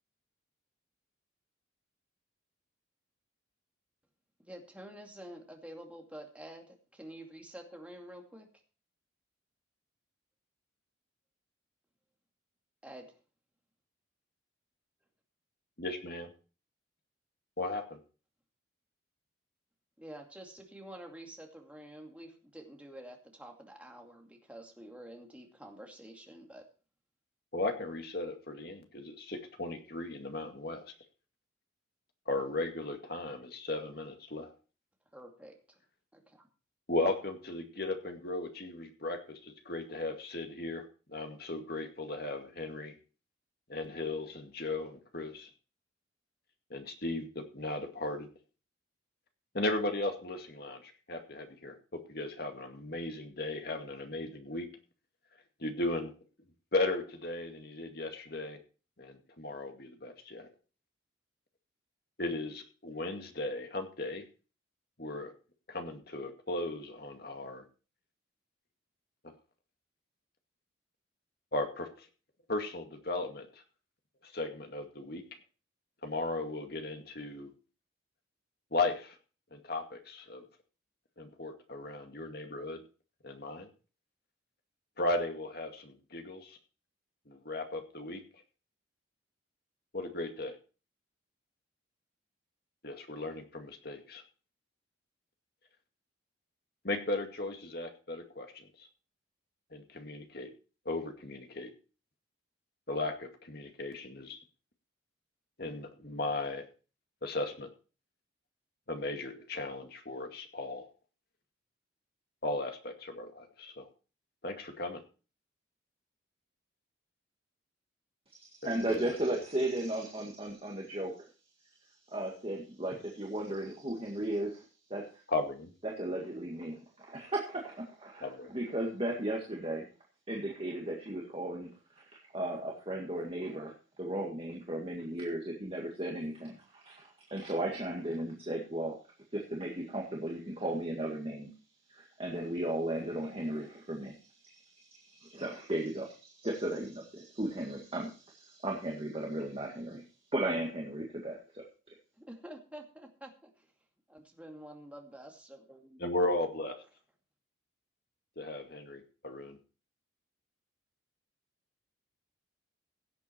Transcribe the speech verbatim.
Yeah, Tone isn't available, but Ed, can you reset the room real quick? Ed. Yes, ma'am. What happened? Yeah, just if you want to reset the room, we didn't do it at the top of the hour because we were in deep conversation, but Well, I can reset it for the end because it's six twenty-three in the Mountain West. Our regular time is seven minutes left. perfect. Okay. Welcome to the Get Up and Grow Achievers Breakfast. It's great to have Sid here. I'm so grateful to have Henry and Hills and Joe and Chris and Steve, the now departed, and everybody else in the listening lounge. Happy to have you here. Hope you guys have an amazing day, having an amazing week. You're doing better today than you did yesterday, and tomorrow will be the best yet. It is Wednesday, hump day. We're coming to a close on our uh, our per- personal development segment of the week. Tomorrow we'll get into life and topics of import around your neighborhood and mine. Friday we'll have some giggles to wrap up the week. What a great day. Yes, we're learning from mistakes. Make better choices, ask better questions, and communicate, over communicate. The lack of communication is, in my assessment, a major challenge for us all, all aspects of our lives. So thanks for coming. And uh, just to like say it in on, on, on, on a joke, uh, said like if you're wondering who Henry is, that's Hovering. that's allegedly me. Hovering. Because Beth yesterday indicated that she was calling uh, a friend or a neighbor the wrong name for many years, and he never said anything. And so I chimed in and said, well, just to make you comfortable, you can call me another name. And then we all landed on Henry for me. So there you go. Just so that you know, who's Henry? I'm I'm Henry, but I'm really not Henry. But I am Henry to that. So That's been one of the best of them. And we're all blessed to have Henry Haroon.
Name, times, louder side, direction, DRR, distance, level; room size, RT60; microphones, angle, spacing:
voice 1, 4.4-8.4 12.8-13.0 20.0-26.6 35.1-35.8 36.1-36.5 152.1-153.7 154.1-156.0, right 1 dB, 5° right, 1 dB, 2.4 m, -49 dB
voice 2, 15.8-16.3 17.6-18.0 27.5-30.8 32.3-34.5 36.9-42.9 43.7-45.5 46.7-48.3 49.5-54.7 55.6-56.1 56.7-58.6 59.0-60.5 62.2-64.2 65.0-65.3 65.7-67.6 69.2-69.3 71.5-72.1 72.5-73.5 74.2-75.2 76.0-77.5 78.7-79.2 79.5-80.4 81.2-82.8 83.2-83.7 85.0-86.6 87.3-88.2 89.9-90.6 92.8-94.2 96.8-98.9 99.7-100.5 100.9-101.7 102.9-104.4 105.6-106.6 107.2-107.7 108.9-110.9 112.4-113.9 114.4-115.0 118.6-119.2 125.3-125.7 128.2-128.5 156.0-156.8 158.4-159.6, left 2 dB, 50° left, 5 dB, 2.2 m, -36 dB
voice 3, 118.6-121.3 122.1-124.6 124.9-125.2 125.8-129.9 130.3-131.7 132.0-132.1 132.3-133.7 134.0-139.0 139.3-141.5 141.9-144.2 144.8-150.0 150.3-151.6, right 1 dB, 30° right, 0 dB, 1.9 m, -35 dB
16.5 x 8.3 x 4.5 m, 0.35 s
head